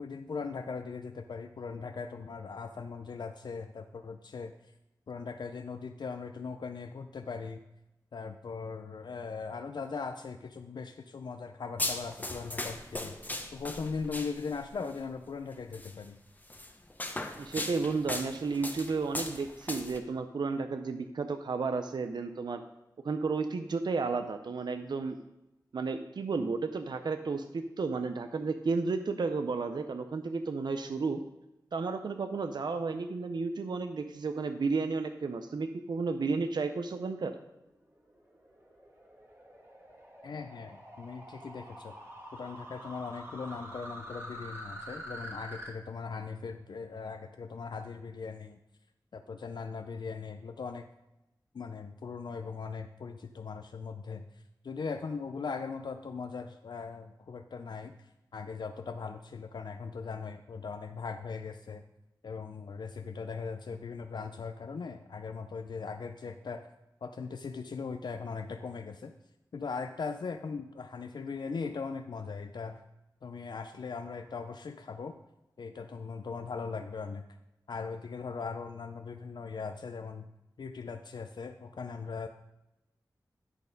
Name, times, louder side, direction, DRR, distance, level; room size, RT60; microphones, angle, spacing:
voice 1, 0.0-4.7 5.1-7.6 8.1-13.2 13.5-16.2 40.2-42.0 42.3-48.6 49.1-50.9 51.5-61.8 62.2-66.7 67.0-69.1 69.5-72.8 73.2-75.2 75.6-77.2 77.7-80.3 80.6-82.3, left 5 dB, 70° left, 7 dB, 0.4 m, -39 dB
sound 1, 11.8-14.7 15.7-15.9 16.5-20.0, left 2 dB, 20° left, 0.8 m, -38 dB
voice 2, 17.4-22.6 23.0-25.2 25.7-31.2 31.7-37.4, right 4 dB, 70° right, 8 dB, 0.5 m, -32 dB
sound 2, 37.7-45.7, equal, 30° right, 1.5 m, -46 dB
11.0 x 4.1 x 5.2 m, 0.93 s
wide cardioid pair, 75°, 8 cm